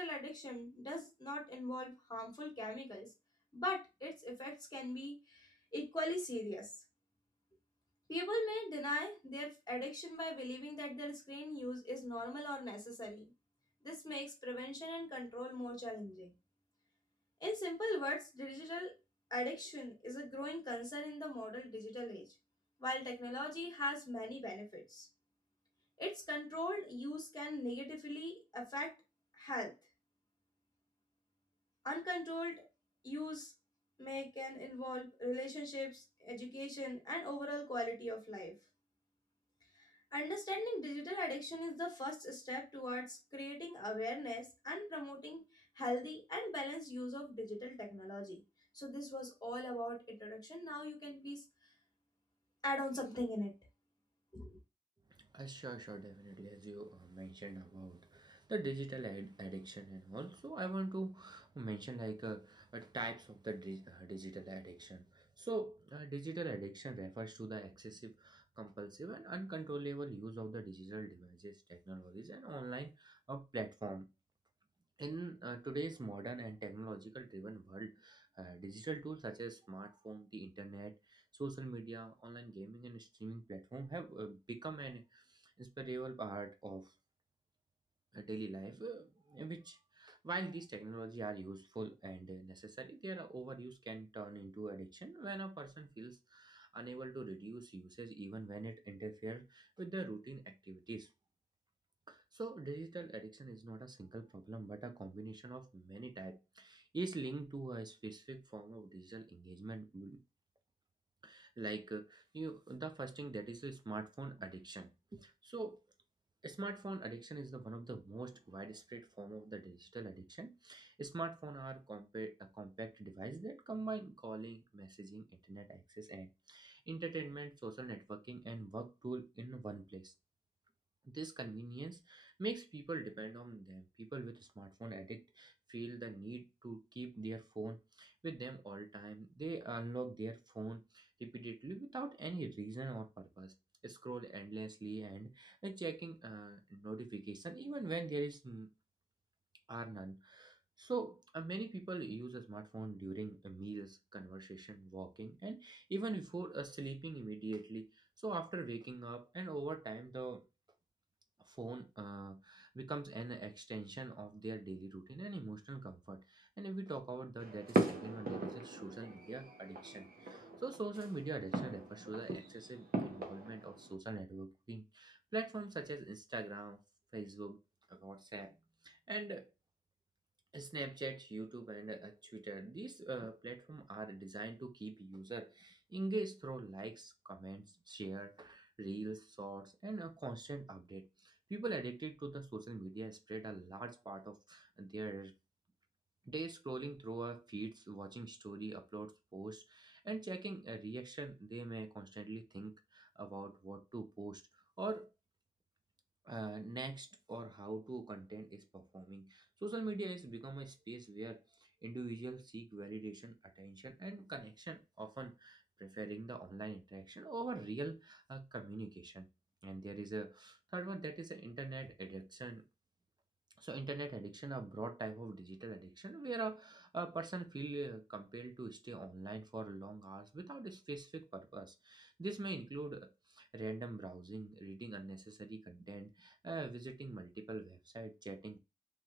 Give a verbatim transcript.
Addiction does not involve harmful chemicals, but its effects can be equally serious. People may deny their addiction by believing that their screen use is normal or necessary. This makes prevention and control more challenging. In simple words, digital addiction is a growing concern in the modern digital age. While technology has many benefits, its controlled use can negatively affect health. Uncontrolled use may can involve relationships, education, and overall quality of life. Understanding digital addiction is the first step towards creating awareness and promoting healthy and balanced use of digital technology. So this was all about introduction. Now you can please add on something in it. Uh, sure, sure, definitely. As you uh, mentioned about the digital ad- addiction, and also I want to mention like uh, uh, types of the di- uh, digital addiction. So, uh, digital addiction refers to the excessive, compulsive, and uncontrollable use of the digital devices, technologies, and online uh, platform. In uh, today's modern and technological driven world, uh, digital tools such as smartphone, the internet, social media, online gaming, and streaming platform have uh, become an inseparable part of uh, daily life. Uh, in which, while these technology are useful and uh, necessary, their overuse can turn into addiction when a person feels unable to reduce usage, even when it interferes with their routine activities. So, digital addiction is not a single problem but a combination of many types, each linked to a specific form of digital engagement. Like uh, you, the first thing that is a smartphone addiction. So, smartphone addiction is the one of the most widespread form of the digital addiction. Smartphone are compact, a compact device that combine calling, messaging, internet access, and entertainment, social networking, and work tool in one place. This convenience makes people depend on them. People with smartphone addict feel the need to keep their phone with them all time. They unlock their phone repeatedly without any reason or purpose. Scroll endlessly and uh, checking uh, notification even when there is mm, are none. So uh, many people use a smartphone during uh, meals, conversation, walking, and even before uh, sleeping immediately. So after waking up, and over time the phone uh, becomes an extension of their daily routine and emotional comfort. And if we talk about that, that is second one, that is a social media addiction. So social media addiction refers to the excessive involvement of social networking platforms such as Instagram, Facebook, WhatsApp, and Snapchat, YouTube, and uh, Twitter. These uh, platforms are designed to keep user engaged through likes, comments, share, reels, shorts, and a constant update. People addicted to the social media spread a large part of their day scrolling through our feeds, watching story uploads, posts, and checking a reaction. They may constantly think about what to post or uh, next, or how to content is performing. Social media has become a space where individuals seek validation, attention, and connection, often preferring the online interaction over real uh, communication. And there is a third one, that is the internet addiction. So internet addiction, a broad type of digital addiction where a, a person feel uh, compelled to stay online for long hours without a specific purpose. This may include uh, random browsing, reading unnecessary content, uh, visiting multiple websites, chatting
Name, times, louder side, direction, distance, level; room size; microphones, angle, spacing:
voice 1, 0.0-3.1 3.5-6.7 8.1-13.2 13.8-16.3 17.4-18.9 19.3-22.2 22.8-25.1 26.0-28.9 29.3-29.7 31.8-32.6 33.0-33.5 34.0-38.5 39.8-48.4 48.7-51.4 52.6-53.5 54.3-54.6, left 1 dB, 25° left, 1.4 m, -41 dB
voice 2, 55.1-74.1 75.0-86.9 88.1-101.1 102.1-110.2 111.2-115.8 116.4-130.1 131.0-143.5 143.8-148.7 149.7-160.4 161.5-176.8 177.1-177.6 177.9-178.6 178.8-179.5 180.5-195.3 196.2-205.1 206.2-219.3 219.6-222.6 223.6-238.6, right 3 dB, 30° right, 0.5 m, -45 dB
sound 1, 167.4-174.0, right 2 dB, 75° right, 0.7 m, -40 dB
3.1 x 2.9 x 2.3 m
wide cardioid pair, 95°, 15 cm